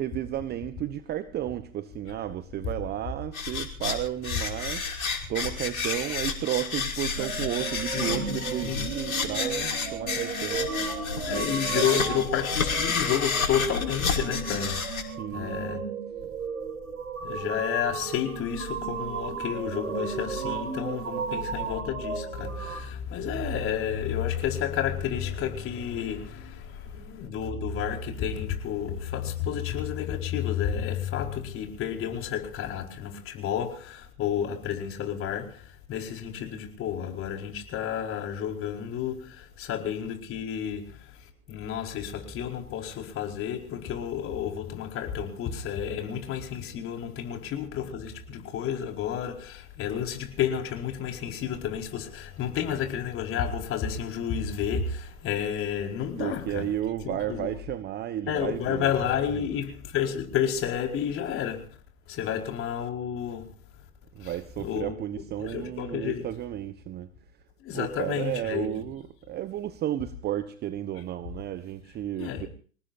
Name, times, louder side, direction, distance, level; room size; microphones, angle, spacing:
voice 1, 0.0-4.9 5.3-10.7 11.3-12.2 15.2-15.6 16.2-16.3 56.2-58.9 59.2-59.5 64.1-67.1 67.7-72.5, right 12 dB, 25° right, 1.1 m, -33 dB
sound 1, 3.3-15.0, left 5 dB, 85° left, 5.6 m, -30 dB
sound 2, 7.2-22.8, right 5 dB, 75° right, 7.0 m, -35 dB
voice 2, 7.9-8.8 11.3-14.9 15.3-15.8 17.2-41.1 41.5-56.7 57.0-57.5 58.3-61.7 62.1-63.5 64.2-64.3 64.6-64.9 65.4-66.3 67.6-68.8 72.2-72.5, left 9 dB, 30° left, 4.7 m, -31 dB
27.5 x 19.0 x 2.7 m
hypercardioid pair, 115°, 41 cm